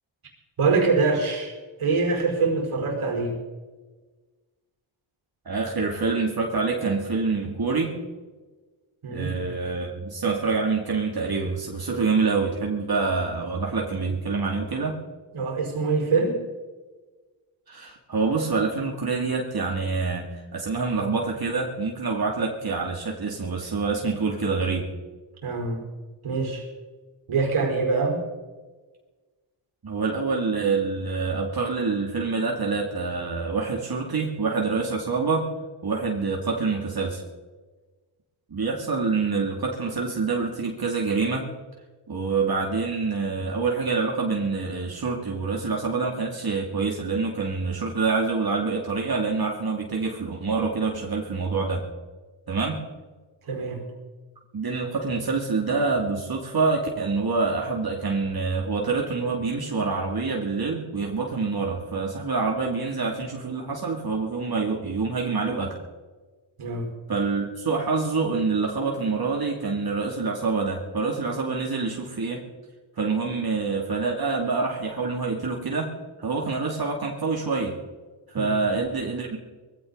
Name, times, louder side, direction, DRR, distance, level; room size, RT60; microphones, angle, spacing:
voice 1, 0.6-3.3 9.0-9.3 15.3-16.4 25.4-25.8 26.2-26.7 27.3-28.2 53.5-53.8 66.6-66.9 78.3-78.5, right 4 dB, 85° right, 0 dB, 4.9 m, -24 dB
voice 2, 5.4-8.0 9.1-15.0 17.7-24.9 29.8-35.5 35.8-37.2 38.5-41.5 42.1-51.8 52.5-52.8 54.5-65.7 67.1-72.4 73.0-75.9 76.2-77.8 78.3-79.4, right 4 dB, 50° right, -1 dB, 2.7 m, -26 dB
21.0 x 16.0 x 4.0 m, 1.3 s
cardioid pair, 80°, 48 cm